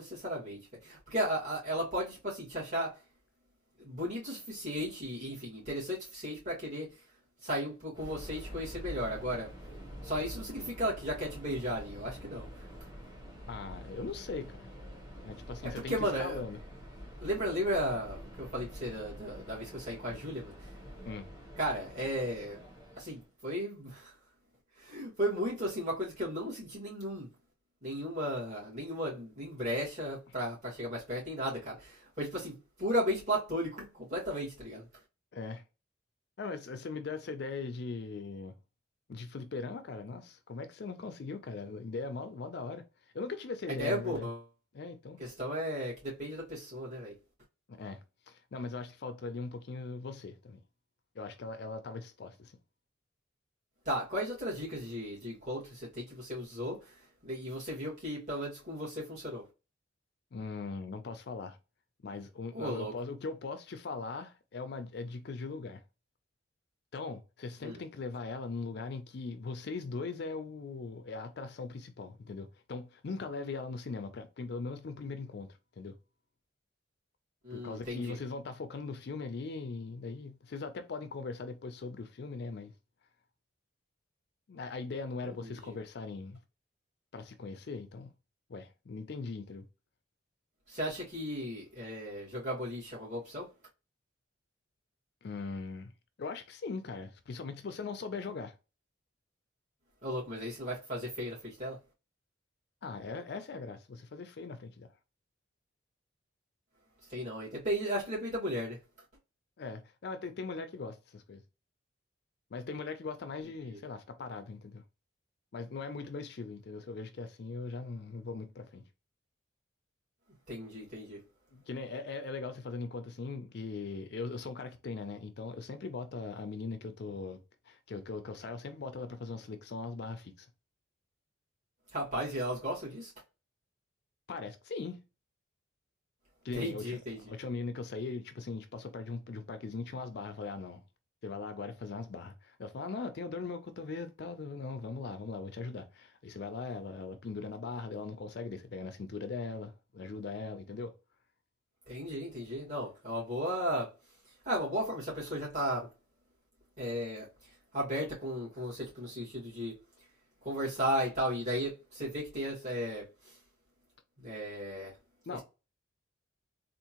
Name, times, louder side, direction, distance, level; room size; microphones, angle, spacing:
voice 1, 0.0-2.9 3.8-6.9 7.4-9.5 10.0-12.5 15.6-16.4 17.2-20.5 21.6-22.6 23.0-24.1 24.8-27.3 27.8-34.9 43.7-44.4 45.2-47.1 53.9-56.9 57.2-59.4 62.5-62.9 67.6-67.8 77.4-78.2 85.2-85.7 90.7-93.5 100.0-101.8 107.1-108.8 113.7-113.8 120.5-121.2 131.9-133.1 136.5-137.2 151.9-153.9 154.5-155.9 156.8-157.3 157.7-159.7 160.4-163.3 164.2-164.9 165.3-165.4, equal, 40° right, 1.8 m, -35 dB
Subway metro underground, 7.9-23.3, equal, 20° right, 1.2 m, -47 dB
voice 2, 13.5-14.7 15.2-16.6 21.0-21.3 35.3-35.6 36.4-38.6 39.1-42.8 43.1-44.3 44.7-45.2 47.7-50.6 51.2-52.5 60.3-61.6 62.0-65.8 66.9-76.0 77.5-82.7 84.5-86.4 87.1-88.1 88.5-89.6 95.2-95.9 96.2-98.5 102.8-104.9 109.6-111.4 112.5-114.8 115.5-118.8 121.5-127.4 127.7-130.5 134.3-135.0 136.4-140.8 141.2-150.9 165.3-165.4, left 4 dB, 55° left, 0.4 m, -40 dB
3.5 x 2.4 x 2.9 m
head